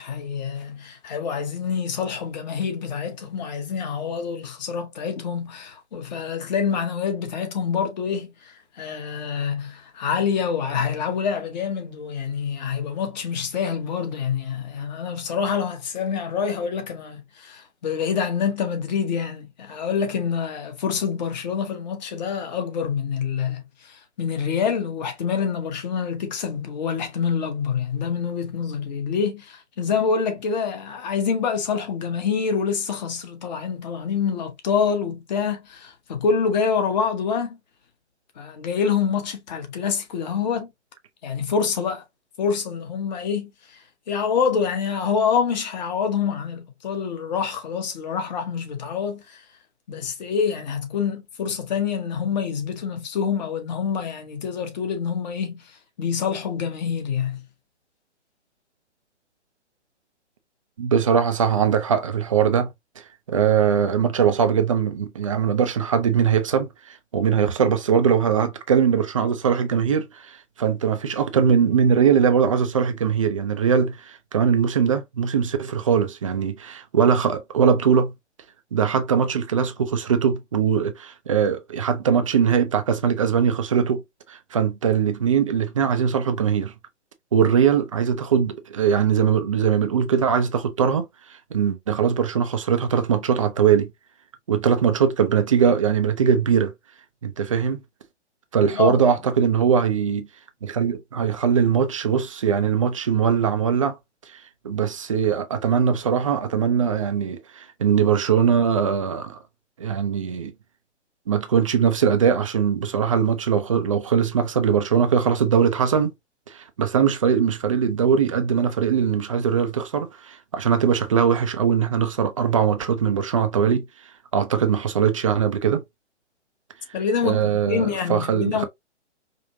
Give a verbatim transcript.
هي... هيبقوا عايزين يصالحوا الجماهير بتاعتهم وعايزين يعوضوا الخسارة بتاعتهم. فتلاقي المعنويات بتاعتهم برضو ايه، آه عالية، وهيلعبوا لعب جامد، ويعني هيبقى ماتش مش سهل برضو يعني يعني انا بصراحة لو هتسألني عن رأيي هقول لك انا، بعيد عن ان انت مدريد يعني، اقول لك ان فرصة برشلونة في الماتش ده اكبر من ال من الريال، واحتمال ان برشلونة اللي تكسب هو الاحتمال الاكبر يعني، ده من وجهة نظري. ليه؟ عشان زي ما بقول لك كده، عايزين بقى يصالحوا الجماهير، ولسه خسر طالعين طالعين من الابطال وبتاع، فكله جاي ورا بعضه بقى. فجاي لهم ماتش بتاع الكلاسيكو ده، هو يعني فرصة بقى، فرصة ان هم ايه، يعوضوا يعني. هو اه مش هيعوضهم عن الابطال اللي راح، خلاص اللي راح راح مش بيتعوض، بس ايه يعني، هتكون فرصة تانية ان هم يثبتوا نفسهم، او ان هم يعني تقدر تقول ان هم ايه، بيصالحوا الجماهير يعني. بصراحة صح، عندك حق في الحوار ده. آه، الماتش هيبقى صعب جدا، يعني ما نقدرش نحدد مين هيكسب ومين هيخسر. بس برضه لو هتتكلم ان برشلونه عايز تصالح الجماهير، فانت ما فيش اكتر من من الريال اللي هي برضه عايز تصالح الجماهير. يعني الريال كمان الموسم ده موسم صفر خالص يعني، ولا خ... ولا بطوله. ده حتى ماتش الكلاسيكو خسرته، وحتى ماتش النهائي بتاع كاس ملك اسبانيا خسرته. فانت الاثنين الاثنين عايزين يصالحوا الجماهير، والريال عايزه تاخد، يعني زي ما زي ما بنقول كده، عايزه تاخد طارها. ان خلاص برشلونه خسرتها ثلاث ماتشات على التوالي، والثلاث ماتشات كانت بنتيجه، يعني بنتيجه كبيره، انت فاهم. فالحوار ده اه اعتقد ان هو هي... هيخلي هيخلي الماتش، بص يعني الماتش مولع مولع. بس اتمنى بصراحه، اتمنى يعني ان برشلونه آه، يعني ما تكونش بنفس الاداء، عشان بصراحه الماتش لو خ- لو خلص مكسب لبرشلونه كده خلاص الدوري اتحسم. بس انا مش فارق مش فارق لي الدوري قد ما انا فارق لي اللي مش عايز الريال تخسر، عشان هتبقى شكلها وحش قوي ان احنا نخسر اربع ماتشات من برشلونه على التوالي. اعتقد ما حصلتش يعني قبل كده. بس خلينا متفقين آه يعني، فخل خلينا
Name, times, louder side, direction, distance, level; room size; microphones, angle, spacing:
voice 1, 0.0-37.6 38.4-40.7 41.2-42.0 42.4-49.4 49.9-57.4 98.6-99.0 126.9-128.7, left 6 dB, 40° left, 1.0 m, -26 dB
voice 2, 60.8-78.1 78.7-84.0 84.3-86.7 87.3-93.9 94.5-96.7 97.2-97.8 98.5-100.3 100.6-104.0 104.3-109.4 109.8-110.5 111.3-116.1 116.5-123.9 124.3-125.8 127.2-128.6, right 7 dB, 30° right, 0.4 m, -21 dB
5.1 x 2.1 x 2.6 m
figure-of-eight pair, 135°, 35 cm